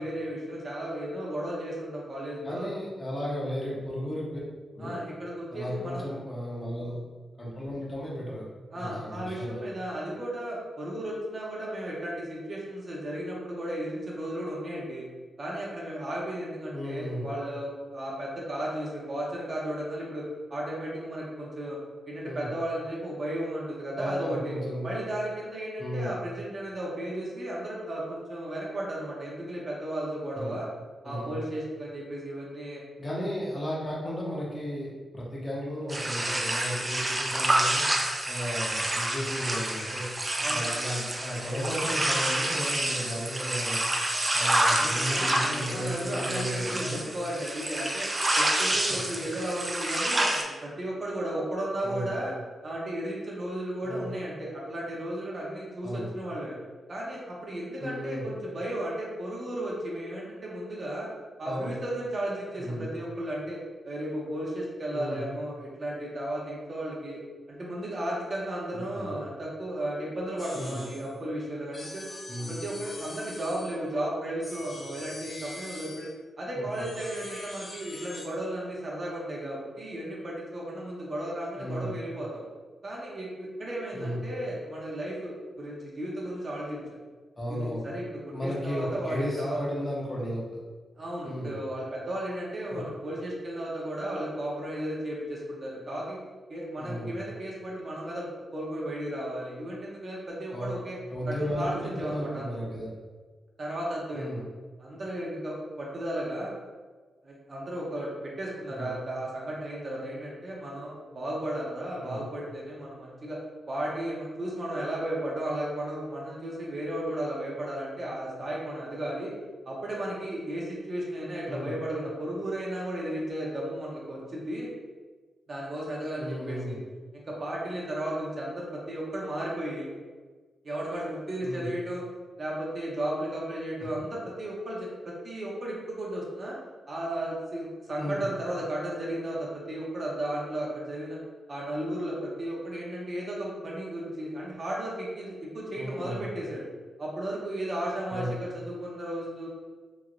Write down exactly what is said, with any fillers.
వేరే విషయం. చాలా ఎన్నో గొడవలు చేసుంటాం కాలేజీలో. కానీ అలాగా వేరే పొరుగురికి ఆ! వెళ్ళి అలా ఇక్కడికొచ్చేసి మనం కొంచెం ఆహ్, మనల్ని కంట్రోల్‌లో ఉండటమే బెటర్ ఆ! అలాంటి ఆ విషయం విషయాల్లో. మీద అది కూడా పొరుగురొచ్చినా కూడా మేము ఇట్లాంటి సిట్యుయేషన్స్ జరిగినప్పుడు కూడా ఎదిరించిన రోజులు కూడా ఉన్నాయండి. కానీ అక్కడ మేము ఆగిపోయేది ఎందుకంటే, హ్మ్. హ్మ్. వాళ్ళు ఆ పెద్ద కార్ చూసి ఫార్చునర్ కార్ చూడంగానే ఇప్పుడు ఆటోమేటిక్‌గా మనకి కొంచెం ఏంటంటే హ్మ్. పెద్దవాళ్ళని చెప్పి ఒక భయం ఉంటుంది కదా! అవునవును. అదొకటి. కొంచెం మళ్ళీ దాని కింద ఏంటంటే ఆ హ్మ్. ప్రెజెంట్ అనేది ఒక పేజేసి అందరూ ఆహ్, కొంచెం వెనకపడ్డారనమాట. ఎందుకులే పెద్దవాళ్ళతో గొడవ. హ్మ్. ఆ హ్మ్. పోలీస్ స్టేషన్‌కని చెప్పేసి ఇవన్నీ గానీ అలా కాకుండా మనకి ప్రతి గ్యాంగ్‌లోనూ ఒకటుంటారు. ఎలాగంటే కొంతమందేమో ఆహ్, అగ్రెసివ్‌గా ఉండి అంటే అవును. ఆహ్, అలా ఆహ్, గొడవ పడడానికి చాలా మందికి నేను దాంట్లో ఆహ్, నిజంగానే జరిగింది. నేను కూడా అది ఎప్పుడైతే అన్ఎక్స్‌పెక్టెడ్‌గా చెప్పుకోవాలి జరిగింది. అంటే కొట్టుకుంటూ కొంచెం ఏదోలా ఉండేది గానీ, ప్రతి ఒక్కడు గూడా ఒక్కడున్నా గూడా హ్మ్. ఆహ్, అంటే ఎదిరించిన రోజులు గూడా హ్మ్. ఉన్నాయంటే. అట్లాంటి రోజులు గూడా అన్నీ అవును. చూసొచ్చిన వాళ్ళమే. కానీ అప్పుడు హ్మ్. ఎందుకంటే హ్మ్. కొంచెం భయం. అంటే పొరుగురు వచ్చి మేమేంటంటే ముందుగా ఆ అవును. ఫ్యూచర్ గురించి ఆలోచించేసాం హ్మ్. ప్రతి ఒక్కళ్ళు. అంటే ఆహ్, రేపు పోలీస్ హ్మ్. స్టేషన్‌కెళ్ళాలేమో ఇట్లాంటి తర్వాత ఇంట్లో వాళ్ళకి అంటే ముందుగా ఆర్థికంగా అందరం నిజంగా. తక్కువ అంటే ఇబ్బందులు పడుతున్నాం. హ్మ్. ఈ అప్పుల విషయంలో గాని అంటే హ్మ్. ప్రతి ఒక్కరికి అందరికి జాబ్ లేవు. జాబ్ ట్రయల్స్‌లో ఉన్నాం. ఇలాంటి సమయంలో ఇప్పుడు అదే హ్మ్. కాలేజ్ టైమ్‌లో ఏంటంటే మనకి ఇట్లాంటి గొడవలన్నీ సరదాగా ఉంటాయి గాబట్టి, ఇవన్నీ పట్టించుకోకుండా ముందు గొడవ రాంగానే హ్మ్. గొడవకెళ్ళిపోతాం. కానీ ఇక్ హ్మ్. ఇక్కడేమైందంటే మన లైఫ్ గురించి, జీవితం గురించి ఆలోచించాం. ఇది అవునవును. సరే ఇప్పుడు కొట్టేసిన మనకి తర్వాత ఒక వాడి కేస్ జాబ్ పడిందనుకోండి ఒక అవును. ఇప్పుడు హ్మ్. వాళ్ళ పెద్దవాళ్ళేంటంటే మనం పోలీస్ స్టేషన్‌కెళ్ళిన తర్వాత గూడా వాళ్ళు కాంప్రమైజ్ అనేది చేపిచ్చేసుకుంటారు. కాపోతే కే మనకి హ్మ్. మీద కేస్ పడితే మనం గదా కోలుకొని బయటికి రావాలి. ఇవన్నీ ఎందుకులే ప్రతి ఒక్కడు అవును. ఒకే రకంగా ఉద్యోగాలు కూడా ఆలోచించామనమాట. దొరకవు మనకి గదా! తర్వాత అర్థమైంది. హ్మ్. అందరూ ఇంక పట్టుదలగా ఆహ్, అందరూ ఒకటి పెట్టేసుకున్నారు. హ్మ్. ఆహ్, ద ఆ సంఘటన అయిన తర్వాత ఏంటంటే, మనం బాగుపడాలిరా! హ్మ్. బాగుపడితేనే మనం మంచిగా వాడిని మ చూసి మనం ఎలా భయపడ్డాం, అలాగే మనం మనల్ని చూసి వేరే వాళ్ళు గూడా అలా భయపడాలంటే, ఆ స్థాయికి మనం ఎదగాలి. అప్పుడే మనకి ఏ సిట్యుయేషన్ అయినా ఇట్లా హ్మ్. భయపడకుండా పొరుగురైనా గూడా ఎదిరించే దమ్ము మనకి వచ్చిద్ది. దానికోసం ఎదగాలని హ్మ్. జెప్పేసి, హ్మ్. ఇంక పార్టీలైన తర్వాత నుంచి అందరూ ప్రతి ఒక్కడు మారిపోయి ఎవడికి వాడు బుక్ తీసి హ్మ్. చదివేయటం, లేపోతే జాబ్‌లకి అప్లై చేయటం అందరూ ప్రతి ఒక్కళ్ళు జ ప్రతి ఒక్కడు ఇప్పుడు కూడా చూస్తున్నా ఆహ్, సి హ్మ్. సంఘటన తర్వాత ఘటన జరిగిన తర్వాత ప్రతి ఒక్కడు దాంట్లో అక్కడ జరిగిన ఆ నలుగురిలో ప్రతి ఒక్కడు ఏంటంటే ఏదో ఒక పని గురించి అంటే హార్డ్ వర్క్ ఎక్కి ఎక్కువ చేయటం హ్మ్. హ్మ్. మొదలుపెట్టేసాడు. అప్పటి వరకు ఏదో అవును. ఆషామాషీగా చదువుకున్న రోజులు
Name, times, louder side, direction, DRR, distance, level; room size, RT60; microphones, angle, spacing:
voice 1, 0.0-2.7 4.8-6.1 8.7-15.0 15.4-20.2 20.5-21.8 22.1-24.5 24.8-30.7 31.0-32.8 40.4-40.7 44.6-48.1 48.4-52.3 52.6-56.6 56.9-61.1 61.4-63.6 63.8-67.2 67.5-72.1 72.5-76.1 76.4-82.4 82.8-86.8 87.5-89.6 91.0-96.2 96.5-101.0 101.3-102.5 103.6-104.3 104.8-106.5 107.2-113.4 113.7-119.3 119.7-124.7 125.5-126.8 127.1-129.9 130.6-132.1 132.4-136.6 136.9-141.2 141.5-146.7 147.0-149.5, right 1 dB, 45° right, -4 dB, 0.8 m, -34 dB
voice 2, 2.4-4.4 4.8-5.0 5.5-6.9 7.4-8.4 8.7-9.6 16.7-17.3 22.2-22.5 24.0-24.9 25.8-26.1 30.3-30.5 31.0-31.3 33.0-37.8 38.3-40.1 40.5-43.9 44.3-47.0 48.7-49.3 51.8-52.1 53.8-54.1 55.8-56.1 57.8-58.3 61.4-61.7 62.6-62.9 64.9-65.2 68.9-69.1 70.5-70.8 72.3-72.5 76.5-76.7 81.6-81.9 83.9-84.2 87.4-87.8 88.3-90.6 91.2-91.5 92.7-92.8 96.8-97.2 100.5-100.7 101.1-102.9 104.1-104.4 108.7-108.9 112.0-112.2 121.5-121.7 126.2-126.8 131.4-131.7 138.0-138.2 145.8-146.2 148.1-148.3, equal, 25° left, -5 dB, 0.9 m, -34 dB
sound 1, 35.9-50.4, right 1 dB, 20° right, 0.4 m, -28 dB
sound 2, 70.4-71.1 71.7-73.8 74.4-76.1 76.7-78.3, left 1 dB, 50° left, 0.9 m, -43 dB
3.0 x 2.7 x 2.5 m, 1.4 s
cardioid pair, 85°, 0 cm